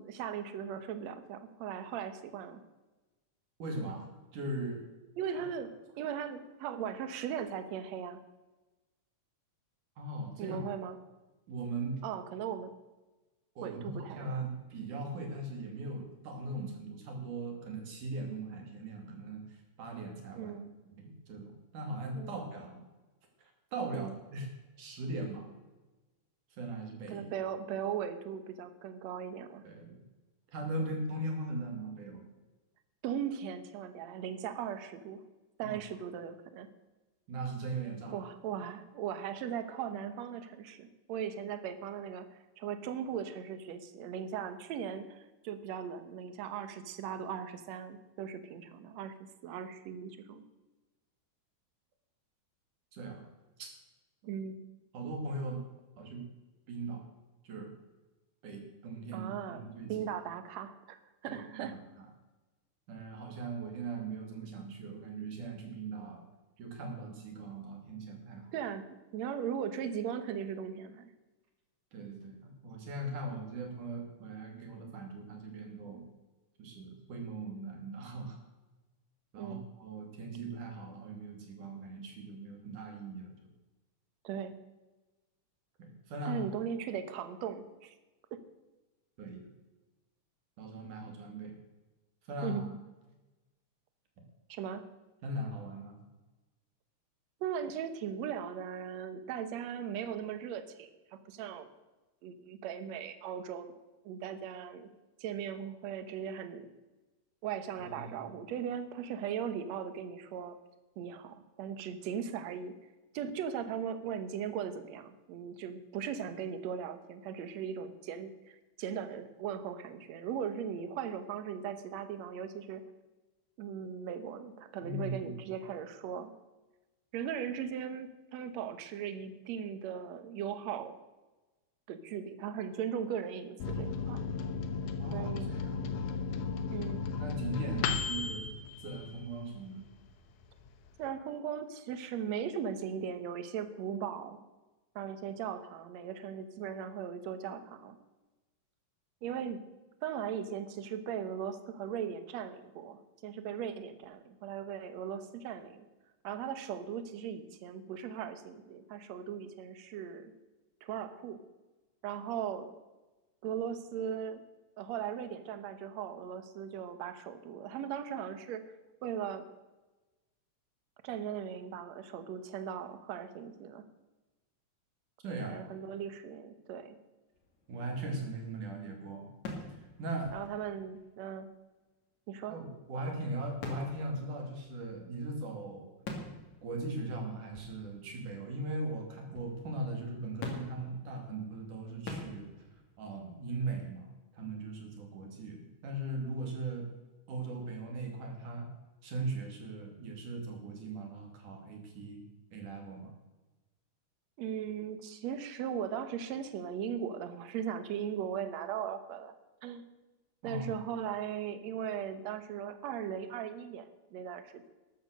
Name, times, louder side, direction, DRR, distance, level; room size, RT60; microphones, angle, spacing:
voice 1, 0.0-2.6 5.2-8.2 10.4-11.0 12.0-12.7 13.6-14.4 20.4-20.7 22.1-22.4 23.9-24.1 27.1-29.6 33.0-35.2 35.6-36.7 38.1-49.2 49.4-50.4 54.3-54.6 59.1-59.6 59.9-61.8 68.5-68.9 69.1-71.1 79.4-79.7 84.2-84.5 86.3-88.0 88.3-88.4 92.4-92.7 94.5-94.8 97.4-101.7 102.2-103.7 104.1-104.9 105.2-106.7 107.4-110.6 111.0-112.7 113.1-122.8 123.6-126.3 127.1-131.0 131.9-134.3 135.1-135.5 136.7-137.0 141.0-144.4 145.0-148.0 149.2-149.6 150.0-155.9 156.2-160.3 160.8-161.4 162.0-162.7 163.4-164.4 164.8-168.6 169.0-169.5 171.0-173.9 175.4-177.0 180.3-181.5 182.3-182.6 204.4-209.3 209.6-209.8 210.4-214.7, right 8 dB, 70° right, 11 dB, 2.2 m, -38 dB
voice 2, 3.6-4.1 4.3-4.9 5.3-5.4 10.0-10.7 11.5-12.0 13.6-20.5 20.9-22.8 23.4-24.5 24.8-25.5 26.5-27.3 29.6-30.0 30.5-32.2 35.6-35.8 37.3-38.2 52.9-53.3 53.6-53.7 54.2-54.3 54.9-55.6 56.0-56.3 56.7-57.0 57.4-57.7 58.4-60.1 61.3-62.1 62.9-66.2 66.6-68.5 71.9-76.0 76.6-78.4 79.3-83.4 85.8-86.5 89.2-89.5 90.6-91.6 92.2-92.7 95.2-95.9 107.8-108.3 124.8-125.3 135.0-135.8 137.2-138.5 138.8-139.8 175.2-175.7 177.7-179.3 179.8-180.3 182.5-185.9 186.6-192.5 193.0-196.9 197.3-198.7 199.0-202.2 202.5-203.1 210.4-210.7, right 2 dB, 90° right, 3 dB, 4.3 m, -39 dB
Microwave oven, 133.6-139.7 140.1-140.2 140.4-141.1, left 5 dB, 85° left, 2.6 m, -35 dB
sound 1, 177.3-178.0 178.4-178.5 179.4-181.4 183.4-185.2 185.5-185.6 186.1-188.9 189.3-190.1 190.4-193.6, left 2 dB, 70° left, 3.8 m, -46 dB
13.0 x 12.0 x 6.6 m, 1.1 s
omnidirectional pair, 3.5 m